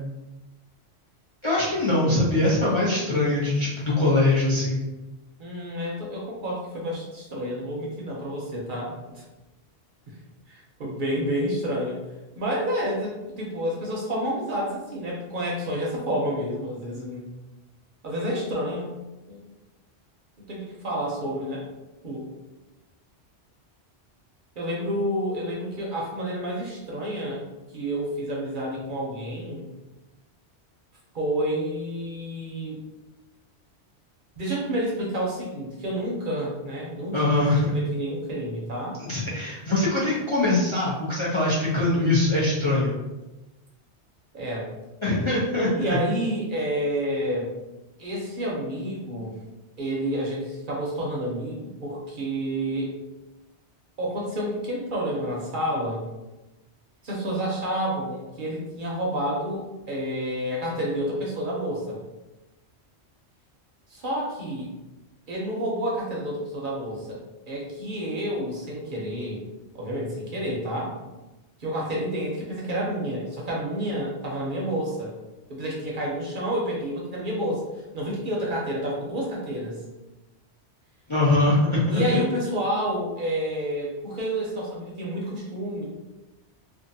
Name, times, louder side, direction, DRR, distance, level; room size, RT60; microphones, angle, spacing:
voice 1, 1.4-4.8 37.1-37.7 39.0-42.9 45.0-46.0 81.1-82.2, left 2 dB, 40° left, -6 dB, 0.5 m, -22 dB
voice 2, 5.4-9.2 10.1-10.2 10.5-12.0 12.4-17.2 18.0-18.9 19.3-19.4 20.5-21.7 22.0-22.3 24.6-27.4 27.7-29.7 31.1-32.8 34.4-39.0 44.3-44.7 45.7-47.5 48.0-49.4 49.8-52.9 54.0-56.0 57.0-62.0 63.9-64.7 65.3-67.2 67.5-69.4 69.7-70.9 71.6-75.1 75.5-77.6 77.9-79.8 81.9-85.8, equal, 55° right, -3 dB, 0.7 m, -29 dB
2.6 x 2.4 x 2.6 m, 1.0 s
omnidirectional pair, 1.1 m